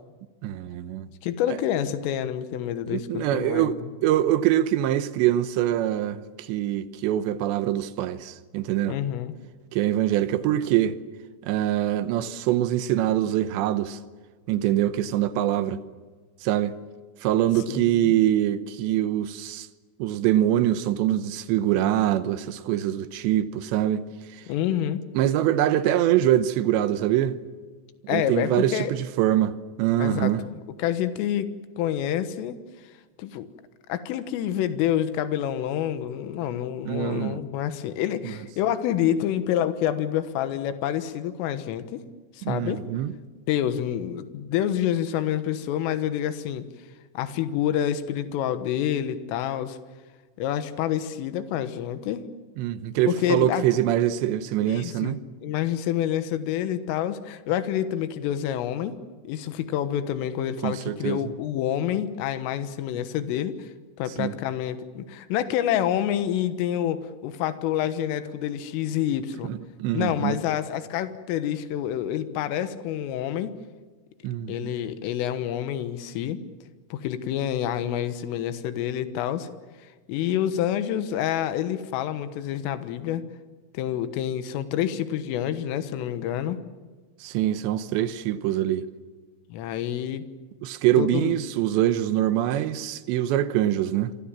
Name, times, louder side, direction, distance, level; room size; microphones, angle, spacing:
voice 1, 0.4-1.1 1.5-1.6 2.9-9.0 9.7-11.0 11.4-14.0 14.5-15.8 16.4-16.8 17.2-19.7 20.0-24.1 24.3-24.4 25.1-27.4 28.1-30.4 36.9-37.4 38.2-38.3 42.5-43.1 52.6-55.2 60.6-61.2 64.2-64.3 69.5-70.4 74.2-74.7 87.2-88.9 90.6-94.2, right 12 dB, 75° right, 2.8 m, -24 dB
voice 2, 1.2-3.9 8.9-9.4 17.7-18.2 24.5-25.0 28.1-28.9 30.0-31.5 31.8-32.6 33.2-33.5 33.9-42.1 42.3-42.8 43.5-46.7 47.2-49.8 50.4-52.2 53.1-53.7 54.7-59.0 59.3-69.5 69.9-73.5 74.5-76.4 76.9-79.5 80.1-83.2 83.7-86.6 89.5-90.2 91.0-91.4, left 10 dB, 85° left, 3.9 m, -28 dB
27.5 x 24.5 x 7.4 m
omnidirectional pair, 5.8 m